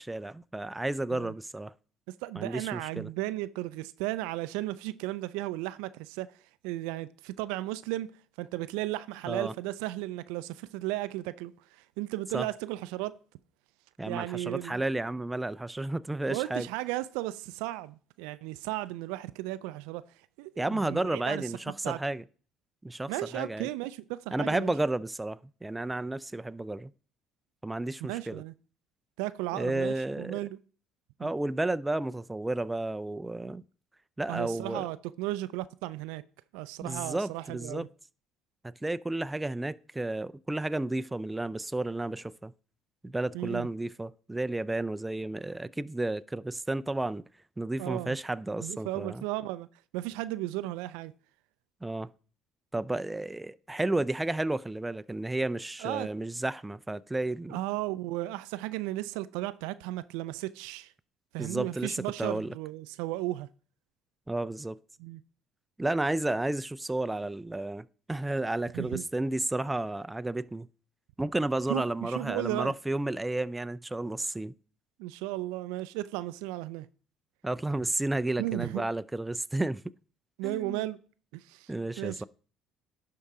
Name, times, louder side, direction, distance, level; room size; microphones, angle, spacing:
voice 1, 0.0-1.7 2.3-3.1 9.3-9.5 12.3-12.5 14.0-16.7 20.6-22.2 22.8-23.7 24.3-26.9 27.6-28.4 29.5-30.4 31.2-33.6 34.2-34.9 36.8-37.9 38.6-42.5 43.0-47.2 47.6-49.2 51.8-52.1 52.7-57.6 61.4-62.6 64.3-64.8 65.8-70.7 71.2-74.5 77.4-79.8 80.4-80.9 81.7-82.2, right 2 dB, 15° right, 0.4 m, -32 dB
voice 2, 2.2-6.3 6.6-8.1 8.4-11.5 12.0-13.2 14.1-14.8 16.3-20.0 20.4-21.4 21.8-22.0 23.1-24.7 28.1-28.5 29.2-30.6 31.2-31.3 34.3-36.2 36.5-37.9 43.3-43.7 47.8-48.1 48.6-49.7 49.9-51.1 55.8-56.1 57.5-60.9 61.3-63.5 65.0-65.2 68.7-69.0 71.7-72.7 75.0-76.9 78.4-78.8 80.4-81.0 81.3-81.7 82.0-82.2, right 17 dB, 80° right, 0.4 m, -35 dB
11.0 x 3.8 x 4.7 m
hypercardioid pair, 65°, 0 cm